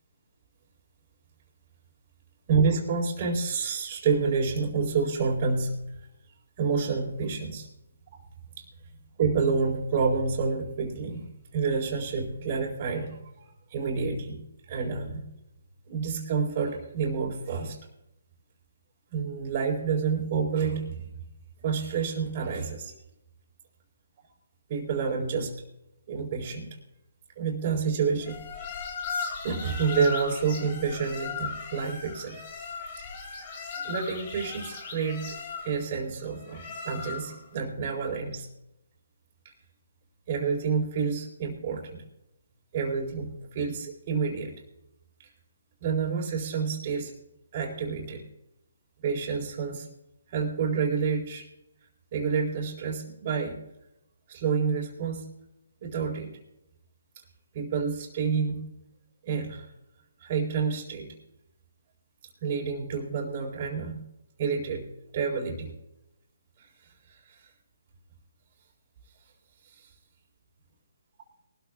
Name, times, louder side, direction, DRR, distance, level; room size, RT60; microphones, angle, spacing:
voice 1, 2.5-5.7 6.6-7.7 8.6-8.7 9.2-14.4 14.7-15.3 15.9-17.8 19.1-21.1 21.6-22.9 24.7-25.6 26.1-26.7 27.4-28.4 29.4-32.4 33.8-35.3 35.6-38.5 40.3-42.0 42.7-44.6 45.8-47.1 47.5-48.2 49.0-49.9 50.3-51.4 52.1-53.6 54.3-55.2 55.8-56.3 57.5-58.6 59.2-59.7 60.2-61.1 62.4-64.0 64.4-64.9 65.1-65.7, right 5 dB, 35° right, -2 dB, 4.0 m, -28 dB
sound 1, 28.2-37.5, left 5 dB, 35° left, 3.5 m, -37 dB
23.0 x 13.0 x 2.4 m, 0.87 s
hypercardioid pair, 160°, 0 cm